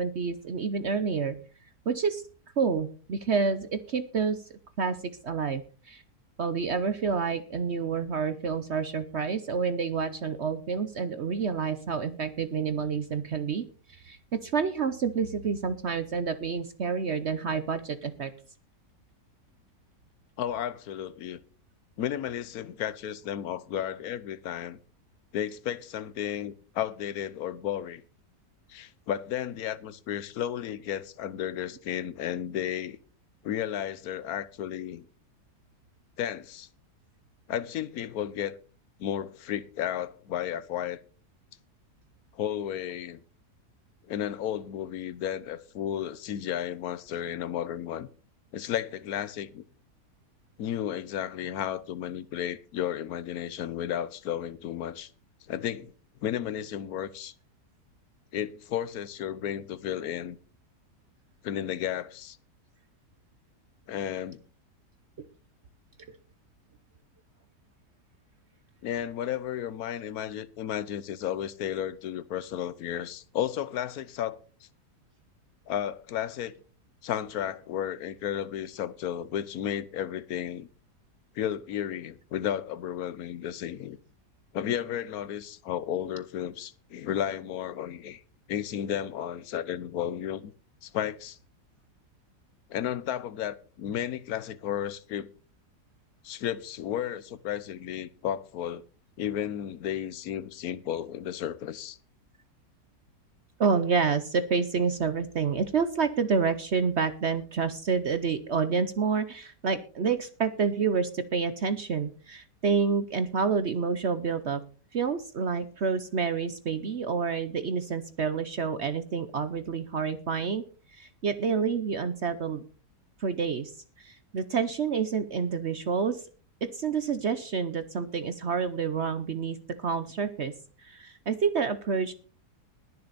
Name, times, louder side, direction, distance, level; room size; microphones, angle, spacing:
voice 1, 0.0-1.4 1.9-2.2 2.6-4.4 4.8-5.0 5.2-6.0 6.4-18.3 65.2-65.3 103.6-114.6 114.9-120.6 120.9-122.6 123.2-123.7 124.0-126.2 126.6-130.5 130.8-132.1, right 5 dB, 50° right, 0.9 m, -28 dB
voice 2, 20.4-21.4 22.0-24.8 25.3-28.0 28.7-33.0 33.4-35.0 36.2-36.7 37.5-38.5 39.0-41.0 42.3-43.2 44.1-48.1 48.5-49.6 50.6-55.1 55.5-55.9 56.2-57.3 58.3-60.4 61.4-62.4 63.9-64.4 68.8-74.4 75.7-76.5 77.0-80.7 81.3-84.0 84.5-88.2 88.5-90.5 90.8-91.4 92.7-95.3 96.2-98.8 99.2-102.0, left 10 dB, 65° left, 1.2 m, -33 dB
20.5 x 6.9 x 4.1 m
omnidirectional pair, 1.7 m